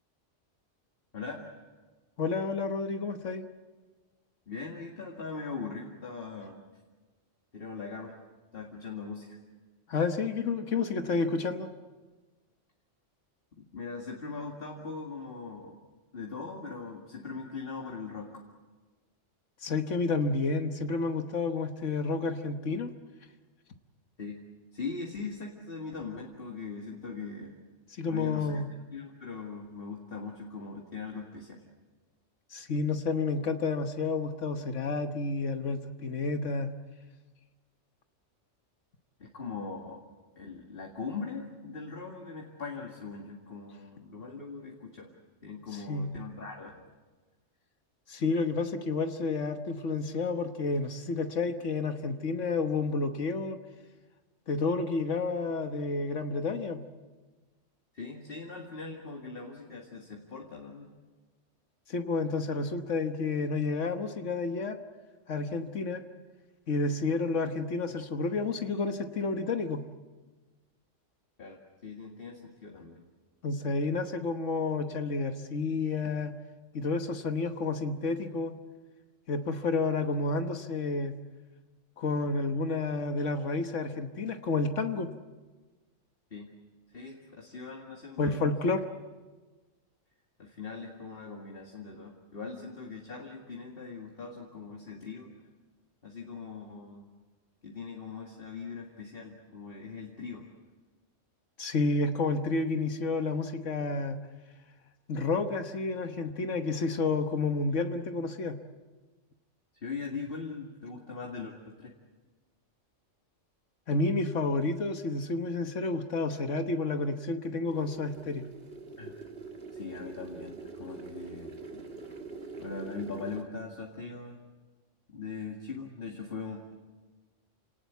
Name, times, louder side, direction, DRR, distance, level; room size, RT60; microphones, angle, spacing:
voice 1, 2.2-3.4 9.9-11.7 19.6-22.9 28.0-28.7 32.5-36.7 45.9-46.1 48.1-53.6 54.5-56.8 61.9-64.8 65.3-66.0 66.7-69.8 73.4-76.4 76.7-78.5 79.3-81.1 82.0-85.1 88.2-88.8 101.6-104.2 105.1-108.6 113.9-118.4, left 3 dB, 75° left, 7 dB, 1.5 m, -30 dB
voice 2, 4.5-6.6 7.5-8.2 8.5-9.4 13.6-15.8 16.1-18.4 24.2-24.4 24.7-27.6 28.1-28.6 28.9-31.6 39.2-40.0 40.4-45.1 45.4-46.8 57.9-60.9 71.4-73.0 86.3-86.5 86.9-88.5 90.4-95.3 96.0-97.1 97.6-100.5 109.7-111.9 119.0-119.2 119.7-121.8 122.6-124.4 125.1-126.7, left 4 dB, 50° left, 0 dB, 2.2 m, -41 dB
sound 1, 117.7-123.4, right 3 dB, 50° right, 2.1 m, -44 dB
28.5 x 18.5 x 8.2 m, 1.3 s
omnidirectional pair, 1.3 m